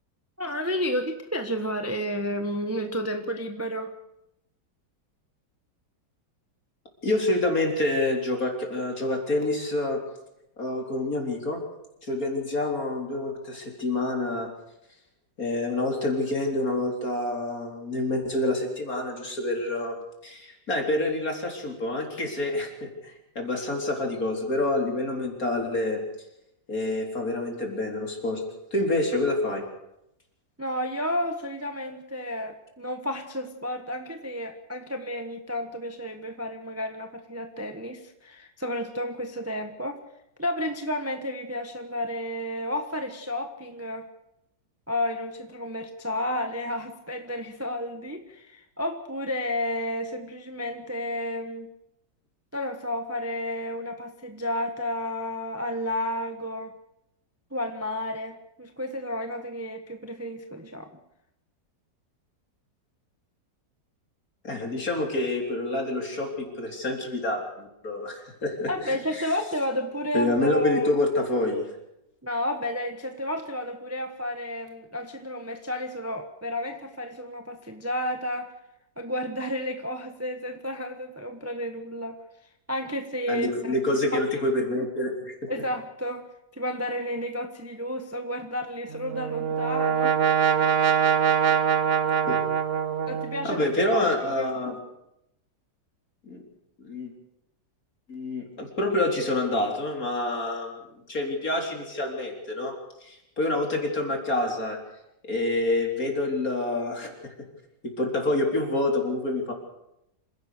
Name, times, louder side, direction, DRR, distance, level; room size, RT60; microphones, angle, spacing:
voice 1, 0.4-3.9 30.6-40.0 40.4-44.1 44.9-51.7 52.5-56.7 57.5-60.9 68.7-70.9 72.2-78.5 79.0-82.2 82.7-83.7 84.1-84.4 85.5-86.3 86.5-90.2 93.1-94.5, left 1 dB, 10° right, 5 dB, 1.1 m, -31 dB
voice 2, 7.0-10.0 10.6-11.6 12.1-14.5 15.4-20.0 20.2-26.0 26.7-28.4 28.7-29.6 64.4-69.3 70.1-71.7 83.3-85.5 92.3-92.4 93.4-94.8 96.3-96.4 96.8-97.1 98.1-100.8 101.1-102.7 103.0-104.8 105.3-107.3 107.8-109.5, left 2 dB, 50° left, 1 dB, 4.3 m, -27 dB
Brass instrument, 88.9-93.7, right 8 dB, 45° right, 1.3 m, -24 dB
27.0 x 16.5 x 6.7 m, 0.84 s
omnidirectional pair, 1.9 m